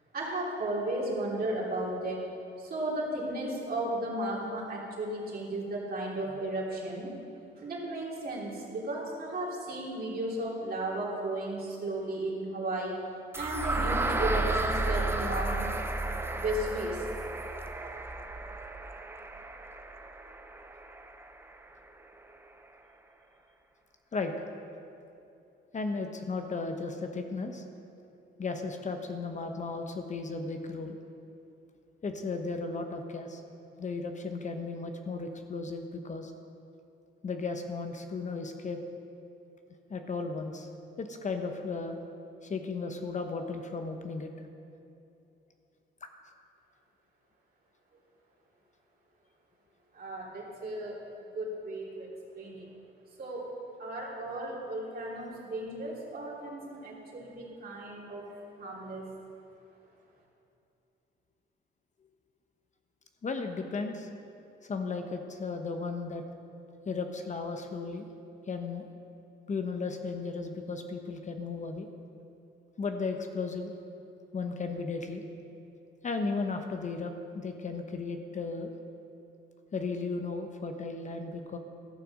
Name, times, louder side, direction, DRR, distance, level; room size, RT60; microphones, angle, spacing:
voice 1, 0.1-2.2 2.6-7.1 7.6-12.9 13.3-15.6 16.3-17.0 49.9-51.0 51.3-52.6 53.2-53.5 53.8-58.3 58.6-59.1, right 1 dB, 50° right, -4 dB, 3.3 m, -34 dB
sound 1, 13.3-21.3, right 2 dB, 10° right, 0.7 m, -33 dB
voice 2, 25.7-27.6 28.4-31.0 32.0-33.4 33.8-36.3 37.2-38.8 39.9-40.7 41.0-42.0 42.4-44.3 46.0-46.1 63.2-64.1 64.7-66.2 66.9-68.1 68.5-68.9 69.5-71.9 72.8-73.7 74.3-75.2 76.0-78.7 79.7-81.6, left 4 dB, 35° left, 5 dB, 0.9 m, -35 dB
14.0 x 6.6 x 6.3 m, 2.8 s
cardioid pair, 90°, 20 cm